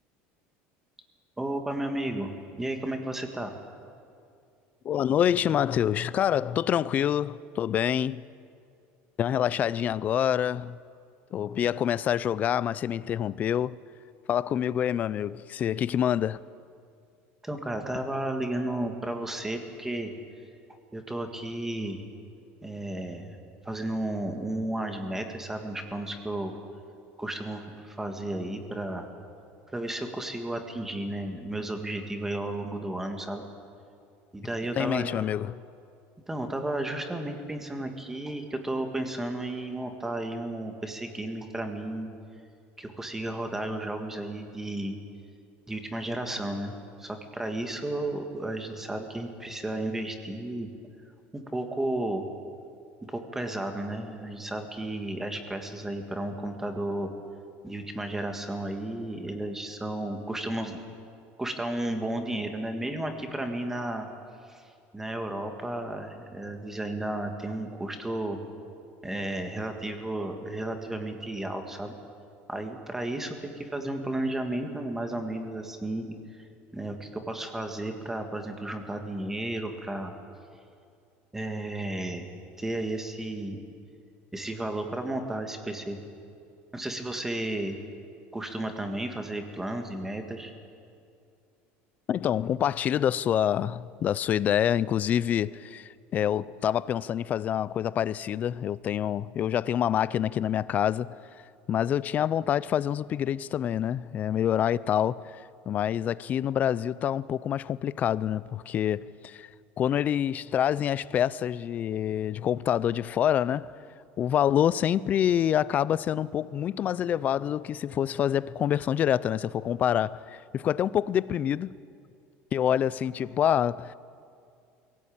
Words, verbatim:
Opa, meu amigo. E aí, como é que você tá? Boa noite, Matheus. Cara, tô tranquilo, tô bem. Dei uma relaxadinha agora. Eu ia começar a jogar, mas você me interrompeu. Fala comigo aí, meu amigo. O que que você, que que manda? Então, cara, tava ligando pra você porque eu tô aqui é, fazendo um, umas metas, sabe? Uns planos que eu costumo fazer aí pra, pra ver se eu consigo atingir, né? Meus objetivos aí ao longo do ano, sabe? E daí eu Tem em tava. mente, meu amigo? Então, eu tava justamente pensando aqui que eu tô pensando em montar aí um P C game pra mim que eu consiga rodar os jogos aí de, de última geração, né? Só que para isso a gente sabe que a gente precisa investir um pouco um pouco pesado, né? A gente sabe que as peças aí para um computador de última geração aí, elas são costumam custar um bom dinheiro, né? Mesmo aqui para mim na na Europa, eles ainda tem um custo é, relativo, relativamente alto, sabe? Aí, para isso, tem que fazer um planejamento, né, mais ou menos assim, né? O que, que eu posso fazer para, por exemplo, juntar dinheiro, para é, ter aí esse, esse valor para montar esse P C. Não sei se você costuma também fazer planos e metas. Então, compartilho da sua, da sua ideia. Inclusive, é, eu tava pensando em fazer uma coisa parecida. Eu tenho, eu já tenho uma máquina aqui na minha casa, mas eu tinha vontade de fazer uns upgrades também, né? É, melhorar e tal. Mas aqui no Brasil tá um pouco mais complicado, né? Porque quando eles trazem as peças de, de computador de fora, né? O valor sempre acaba sendo um pouco muito mais elevado do que se fosse fazer por conversão direta, né? Se eu for comparar. Eu fico até um pouco deprimido, que olha assim, tipo, ah,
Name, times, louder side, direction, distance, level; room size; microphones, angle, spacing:
voice 1, 1.4-3.6 17.4-20.1 20.9-22.0 22.6-23.4 23.6-26.5 27.2-29.1 29.7-33.4 34.3-35.1 36.3-42.1 42.8-45.0 45.7-46.7 47.0-50.7 51.3-52.3 53.0-57.1 57.6-60.8 61.4-64.1 64.5-64.6 64.9-68.4 69.0-71.9 72.5-76.5 76.7-80.1 81.3-82.3 82.6-83.6 84.3-86.0 86.7-87.8 88.3-90.5, right 1 dB, 5° right, 1.8 m, -33 dB
voice 2, 4.8-8.2 9.2-10.8 11.3-13.8 14.3-16.4 34.8-35.6 92.1-101.2 101.7-109.5 109.8-113.7 114.2-121.8 122.5-123.9, left 10 dB, 30° left, 0.4 m, -26 dB
23.0 x 17.0 x 8.7 m
cardioid pair, 155°, 5 cm